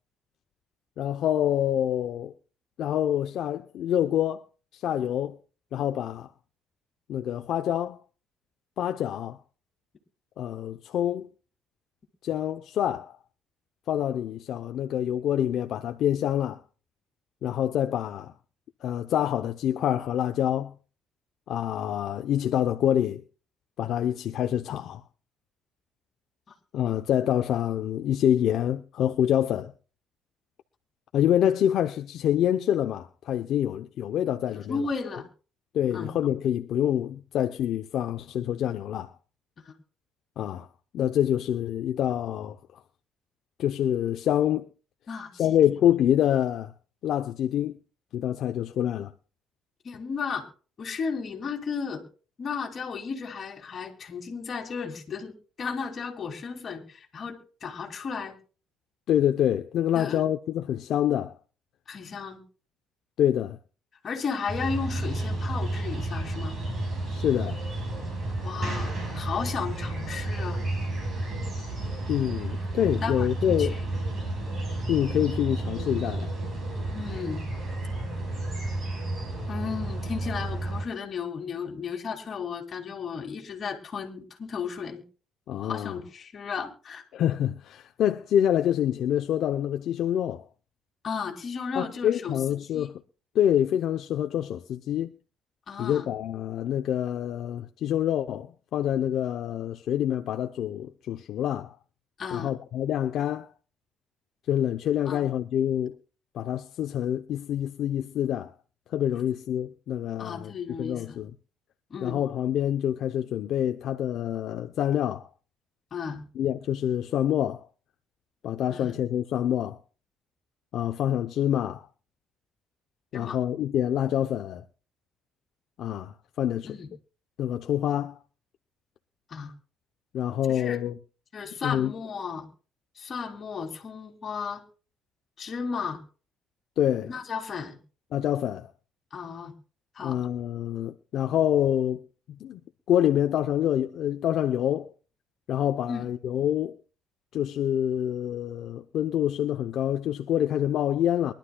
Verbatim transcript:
然后然后下热锅下油，然后把那个花椒、八角、呃葱、姜、蒜放到你小那个油锅里面，把它煸香了，然后再把呃炸好的鸡块儿和辣椒啊、一起倒到锅里，把它一起开始炒，呃，再倒上一些盐和胡椒粉。啊，因为那鸡块是之前腌制了嘛，它已经有有味道在里面入了。味了。对，你后嗯面可以不用再去放生抽酱油了嗯啊。那这就是一道就是香那香味扑鼻的辣子鸡丁，一道菜就出来了。天呐，不是你那个辣椒，我一直还还沉浸在就是你的干辣椒裹生粉，然后炸出来对对对，那个辣椒的真的很香的。很香，对的，而且还要用水先泡制一下，是吗？是的。哇，好想尝试啊！嗯，对，待会儿有一个，就去。嗯，可以去尝试一下的。嗯嗯，听起来我口水都流流流下去了，我感觉我一直在吞吞口水，好想啊。吃啊！那接下来就是你前面说到的那个鸡胸肉，啊，鸡胸它肉就是手撕非常适鸡合，对，非常适合做手撕鸡。你就把啊，那个鸡胸肉放在那个水里面，把它煮煮熟了，然后把啊它晾干，就是冷却晾干以后，啊你就用把它撕成一丝一丝一丝的，特别容易撕那啊，特别个鸡胸容易撕，肉丝。然后嗯旁边就开始准备它的蘸料，啊一样就是蒜末，把大蒜切嗯，成蒜末，啊、放上芝麻，然后是吗？一点辣椒粉，啊，放点葱嗯那个葱花，啊，然就是后就是蒜用末、蒜末、葱花、芝麻、辣对椒粉辣椒粉，啊，好嗯，然后锅里面倒上热油，呃，倒上油，然后把嗯油就是温度升得很高，就是锅里开始冒烟了。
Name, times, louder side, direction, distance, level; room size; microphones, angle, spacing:
voice 1, 1.0-2.3 2.8-4.4 4.7-5.4 5.7-6.3 7.1-8.0 8.8-9.4 10.4-11.3 12.2-13.2 13.9-16.6 17.4-18.3 18.8-20.7 21.5-23.2 23.8-25.0 26.7-29.7 31.1-34.8 35.7-39.1 40.4-40.7 40.9-42.6 43.6-44.7 45.3-46.7 47.0-47.8 48.1-49.1 59.1-61.3 63.2-63.6 67.1-67.6 72.1-73.8 74.9-76.3 85.5-86.0 87.1-90.4 91.8-93.0 93.3-95.1 95.8-101.8 102.3-103.5 104.5-106.0 106.3-108.5 108.9-110.5 110.8-111.3 112.0-115.3 116.4-117.6 118.4-119.8 120.7-121.9 123.1-124.6 125.8-126.8 127.4-128.2 130.1-130.9 131.6-131.9 136.8-137.1 138.1-138.7 140.0-142.0 142.4-142.6 142.9-144.9 145.5-146.8 147.3-151.3, left 10 dB, 65° left, 0.7 m, -26 dB
voice 2, 34.7-35.3 35.9-36.1 39.6-39.7 45.1-45.8 49.8-50.4 50.8-52.0 52.4-58.4 59.9-60.2 61.9-62.4 64.0-66.6 68.4-70.7 73.0-73.3 73.6-73.8 76.9-77.5 79.5-85.0 85.6-87.0 91.0-92.4 92.7-92.9 95.7-96.1 102.2-102.5 105.0-105.2 110.2-111.2 111.9-112.2 115.9-116.2 118.7-118.9 123.1-123.4 126.6-126.9 129.3-129.5 130.5-130.8 131.3-132.5 133.0-134.6 135.4-136.0 137.1-137.8 139.1-139.5 139.9-140.2 145.9-146.0, left 5 dB, 35° left, 2.8 m, -34 dB
sound 1, 64.5-80.8, right 2 dB, 35° right, 5.9 m, -31 dB
23.5 x 12.0 x 2.3 m
cardioid pair, 135°, 0 cm